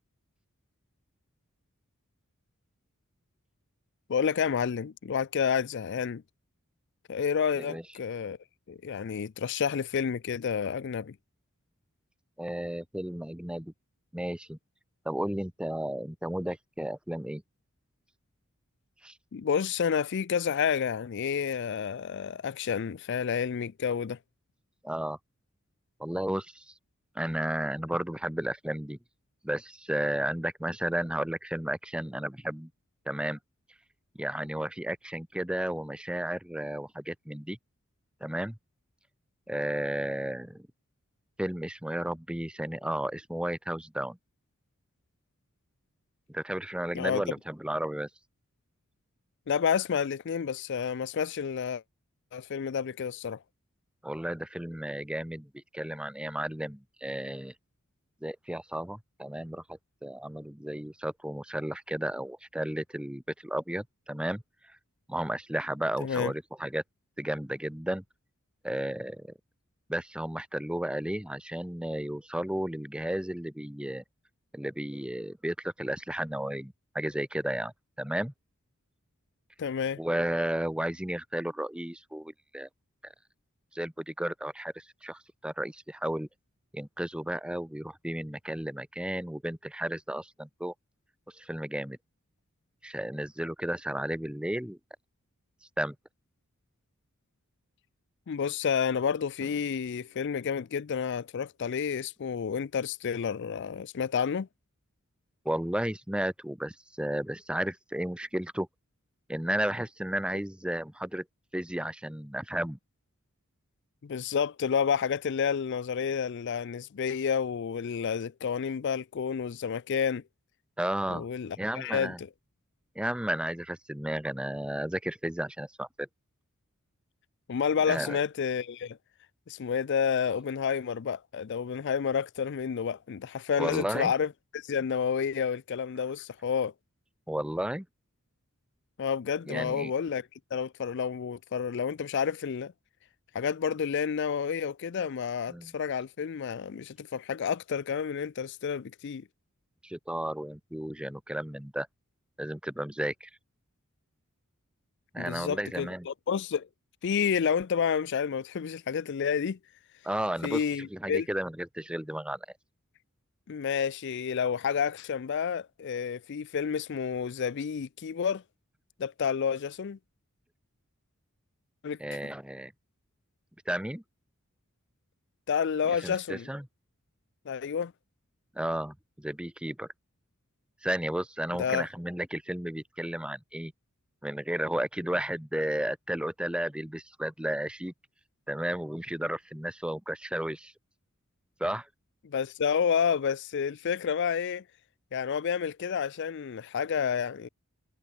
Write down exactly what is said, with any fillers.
بقول لك إيه يا معلم، الواحد كده قاعد زهقان. فايه يا رأيك؟ باشا. آه، يعني ترشح لي فيلم كده أجنبي. آه فيلم أجنبي. ماشي. طب قول لي أنت أنت مودك أفلام إيه؟ بص أنا في كذا حاجة، يعني ايه، آه، أكشن، خيال علمي، الجو ده. آه والله بص. أنا أنا برضو بحب الأفلام دي. بس آه عندك مثلا هقول لك فيلم أكشن أنا بحبه. تمام. يعني هو في أكشن كده ومشاعر آه وحاجات من دي. تمام. آه فيلم اسمه إيه يا ربي سنة آه اسمه وايت هاوس داون. أنت بتحب الفيلم الأجنبي اه ولا طب، بتحب العربي بس؟ لا بقى اسمع الاتنين، بس آه، ما سمعتش ال- الفيلم ده قبل كده الصراحة. والله ده فيلم جامد، بيتكلم عن إيه يا معلم؟ آه زي في عصابة، تمام، راحت عملت زي سطو مسلح كده أو احتلت البيت الأبيض. تمام. معهم أسلحة بقى تمام. وصواريخ وحاجات جامدة جدا. آه بس هم احتلوه بقى ليه؟ عشان يوصلوا للجهاز اللي بي اللي بي بيطلق الأسلحة النووية، حاجة زي كده يعني. تمام. تمام. و... وعايزين يغتالوا الرئيس وال... زي البودي جارد أو الحارس الشخصي بتاع الرئيس بيحاول ينقذه بقى ويروح بيه من مكان لمكان، وبنت الحارس ده أصلا له. بص فيلم جامد. ش- نزله كده سهر عليه بالليل. استمتع. بص انا برضو في فيلم جامد جدا انا اتفرجت عليه، اسمه انترستيلر، سمعت عنه؟ والله سمعته، بس بس عارف ايه مشكلته؟ ان انا بحس ان انا عايز محاضرة فيزياء عشان افهمه. بالظبط، اللي هو بقى حاجات اللي هي النظرية النسبية والقوانين بقى، الكون والزمكان اه. يا عم والأبعاد. يا عم انا عايز افسد دماغي، انا اذاكر فيزياء عشان اسمع فيلم. أمال بقى لو لا لا. سمعت آه، اسمه ايه ده، اوبنهايمر بقى، ده اوبنهايمر أكتر منه بقى، أنت حرفيا لازم تبقى والله عارف الفيزياء النووية والكلام ده، بص حوار. والله. اه بجد، ما هو يعني بقول لك انت لو تفر... لو تفر... لو انت مش عارف الحاجات برضو اللي هي النووية وكده، ما مم، هتتفرج على الفيلم ما- مش هتفهم حاجة أكتر كمان من انترستيلر بكتير. شطار وانفيوجن وكلام من ده، لازم تبقى مذاكر. انا والله بالظبط كده. زمان. طب بص، في لو انت بقى مش عارف، ما بتحبش الحاجات اللي هي دي، اه انا بص، في شوف لي حاجه فيلم كده من غير تشغيل دماغ على الاخر. ماشي، لو حاجة أكشن بقى، آه، في فيلم اسمه ذا بي كيبر، ده بتاع اللي هو جاسون. آه بتاع مين؟ بتاع اللي هو جيسون جاسون. ستاثام. أيوه. اه ذا بي كيبر. ثانية بص، أنا ممكن ده أخمن لك الفيلم بيتكلم عن إيه. من غير، هو أكيد واحد آه، قتال قتلة بيلبس بدلة شيك. تمام، وبيمشي يضرب في الناس وهو مكشر وش. صح؟ بس هو آه، بس الفكرة بقى إيه، يعني هو بيعمل كده عشان حاجة يعني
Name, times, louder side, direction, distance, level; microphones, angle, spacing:
voice 1, 4.1-6.2 7.1-8.4 8.7-11.1 19.3-24.2 46.9-47.2 49.5-51.8 52.3-53.4 66.0-66.3 79.6-80.0 98.3-104.5 114.0-120.2 121.1-122.1 127.5-129.0 129.5-136.7 139.0-142.7 143.3-149.2 155.2-156.7 157.0-159.6 160.4-161.3 163.5-168.4 169.0-170.0 171.8-172.0 175.5-176.5 177.5-177.9 181.6-181.8 192.3-194.6 195.1-197.5, left 7 dB, 55° left, 0.4 m, -30 dB
voice 2, 12.4-13.7 14.1-14.6 15.0-17.4 19.0-19.1 24.8-25.2 26.0-26.7 27.1-29.0 29.4-32.7 33.1-33.4 34.2-37.6 38.2-38.6 39.5-40.7 41.4-44.2 46.3-48.1 54.0-57.5 58.2-64.8 65.1-66.8 67.2-68.0 68.6-69.3 69.9-74.0 74.5-77.7 78.0-78.3 80.0-82.7 83.7-86.3 86.7-90.7 91.3-92.0 92.8-94.8 95.8-96.0 105.4-108.7 109.3-111.2 111.5-112.8 120.8-121.3 121.6-122.2 122.9-126.1 127.9-128.2 133.6-134.1 137.3-137.9 139.5-139.9 145.5-145.7 149.8-151.9 152.4-153.3 155.1-156.1 160.0-162.5 172.0-172.7 173.7-174.0 175.8-176.7 178.5-179.9 180.8-183.7 184.2-187.9 188.5-190.7 191.6-191.9, right 1 dB, 5° right, 1.0 m, -33 dB
Drum, 99.4-101.5, right 1 dB, 50° right, 5.8 m, -57 dB
head